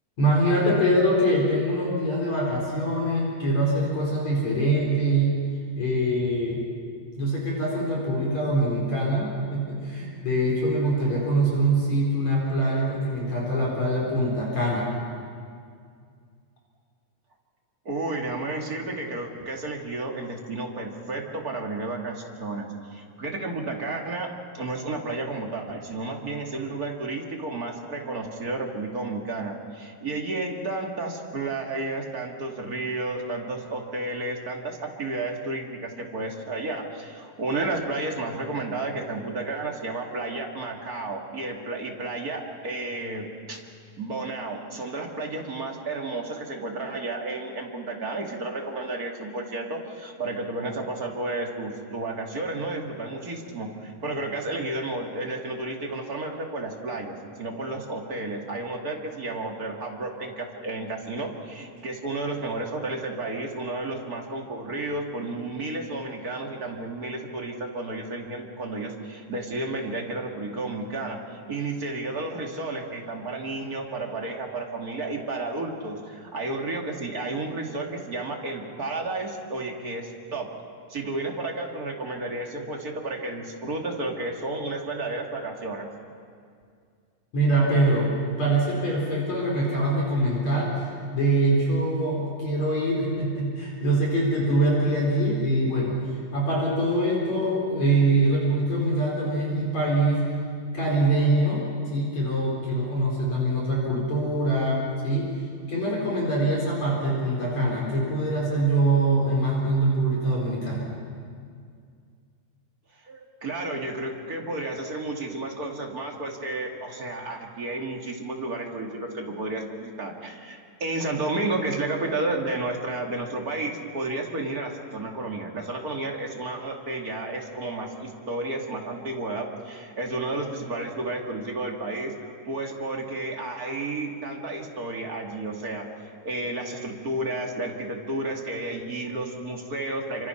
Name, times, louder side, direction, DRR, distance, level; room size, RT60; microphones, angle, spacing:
voice 1, 0.2-5.4 5.8-6.6 7.2-14.9 87.3-90.8 91.1-96.0 96.3-100.3 100.7-101.6 101.9-105.3 105.7-110.9, right 1 dB, 50° left, -3 dB, 5.4 m, -24 dB
voice 2, 17.8-43.6 44.0-80.5 80.9-85.9 112.9-135.9 136.2-140.3, right 2 dB, 30° right, 0 dB, 2.2 m, -32 dB
28.5 x 25.5 x 5.9 m, 2.2 s
omnidirectional pair, 4.0 m